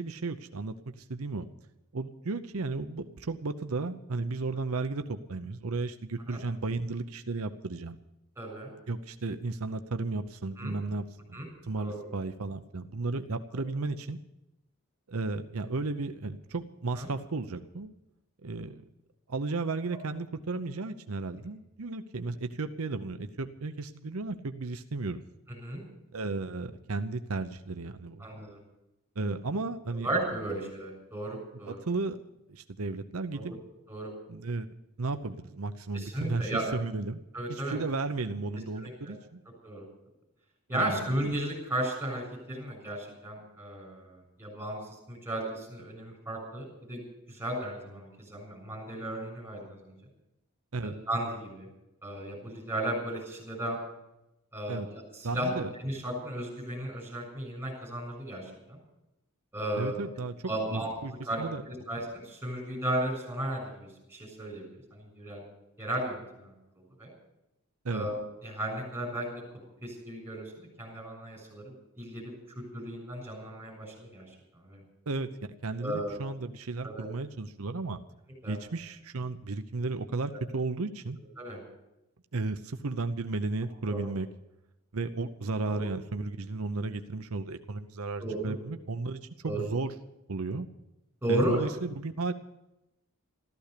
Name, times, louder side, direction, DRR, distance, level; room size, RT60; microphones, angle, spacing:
voice 1, 0.0-1.5 1.9-8.0 8.9-14.2 15.1-17.9 18.4-18.8 19.3-25.2 26.1-28.3 29.2-30.1 31.7-32.2 32.5-33.5 34.3-34.7 35.0-37.2 37.5-39.4 40.7-41.3 50.7-51.0 54.7-54.9 55.2-55.7 59.8-61.1 61.4-61.6 67.8-68.1 75.1-75.3 75.6-78.0 78.5-81.2 82.3-84.3 84.9-89.9 90.3-90.7 91.3-92.3, right 3 dB, 85° right, 8 dB, 0.8 m, -34 dB
voice 2, 8.4-8.7 10.6-10.7 11.3-11.5 11.8-12.1 13.5-13.6 17.0-17.1 19.9-20.0 25.5-25.8 28.2-28.6 30.0-31.8 33.3-33.5 33.9-34.1 35.9-36.6 37.3-37.8 38.8-39.1 39.6-39.8 40.7-44.8 45.1-47.0 47.3-49.9 50.8-51.7 52.0-53.8 54.5-58.8 59.5-59.9 60.4-60.9 61.3-65.4 65.8-67.1 67.9-69.4 69.8-74.3 74.5-74.8 75.8-76.1 76.8-77.1 78.4-78.6 80.3-80.4 81.4-81.6 83.9-84.1 85.7-85.8 88.2-88.5 89.4-89.7 91.2-91.6, right 1 dB, 10° right, -2 dB, 6.9 m, -35 dB
14.5 x 13.0 x 6.8 m, 0.90 s
head